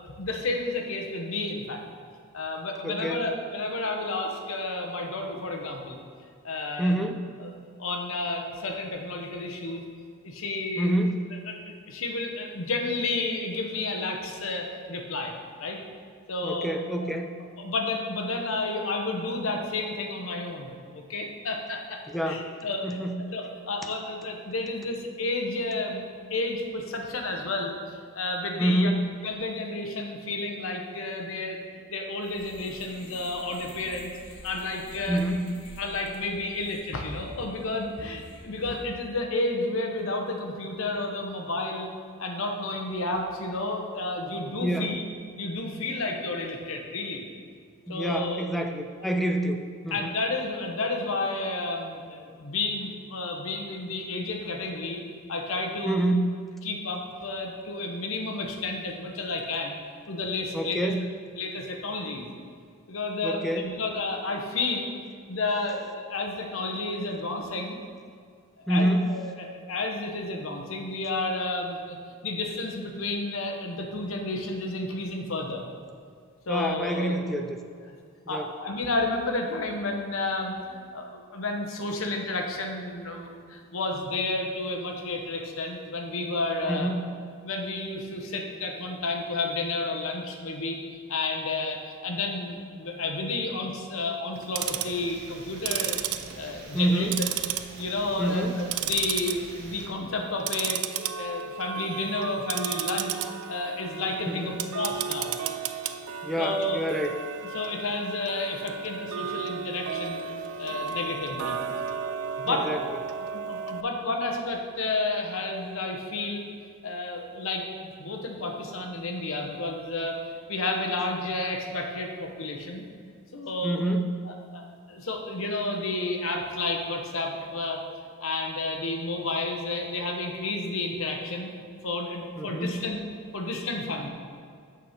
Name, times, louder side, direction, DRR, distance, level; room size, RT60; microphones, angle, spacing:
voice 1, 0.0-1.8 2.3-6.0 6.4-6.9 7.4-7.5 7.8-9.8 10.2-11.0 11.5-11.6 11.9-15.3 15.6-15.8 16.3-16.7 17.6-26.0 26.3-27.8 28.1-28.9 29.2-31.6 31.9-34.1 34.4-35.2 35.8-41.9 42.2-45.0 45.4-47.2 47.9-48.5 49.0-49.1 49.9-55.0 55.3-56.1 56.6-59.8 60.1-60.9 61.4-62.3 62.9-64.9 65.3-67.8 68.6-72.0 72.2-75.6 76.5-77.2 78.3-86.9 87.4-90.8 91.1-96.0 96.4-97.1 97.8-100.8 101.2-103.2 103.5-105.3 106.4-106.8 107.5-110.2 110.6-111.6 112.4-112.7 113.2-116.5 116.8-117.7 118.0-122.8 123.3-123.8 124.3-127.8 128.2-131.5 131.8-133.0 133.3-134.1, left 2 dB, 65° left, 3 dB, 0.9 m, -31 dB
voice 2, 2.8-3.2 6.8-7.2 10.8-11.1 16.4-17.3 22.1-22.5 22.8-23.3 28.6-29.0 35.1-35.5 44.6-45.0 47.9-50.2 55.9-56.4 60.5-61.0 63.2-63.7 68.7-69.0 76.5-77.6 78.3-78.5 86.7-87.1 96.7-97.2 98.2-98.6 104.3-104.5 106.2-107.1 112.5-112.8 123.6-124.1 132.4-132.8, right 1 dB, ahead, 4 dB, 0.4 m, -27 dB
sound 1, 32.2-38.9, left 2 dB, 90° left, 1.5 m, -49 dB
Tick-tock, 94.4-95.0 95.6-96.9 97.1-98.0 98.3-99.3 99.7-100.0 100.4-113.8, right 8 dB, 80° right, 0.4 m, -33 dB
sound 2, 94.6-99.9, right 1 dB, 55° right, 1.3 m, -46 dB
6.7 x 5.9 x 5.0 m, 2.2 s
head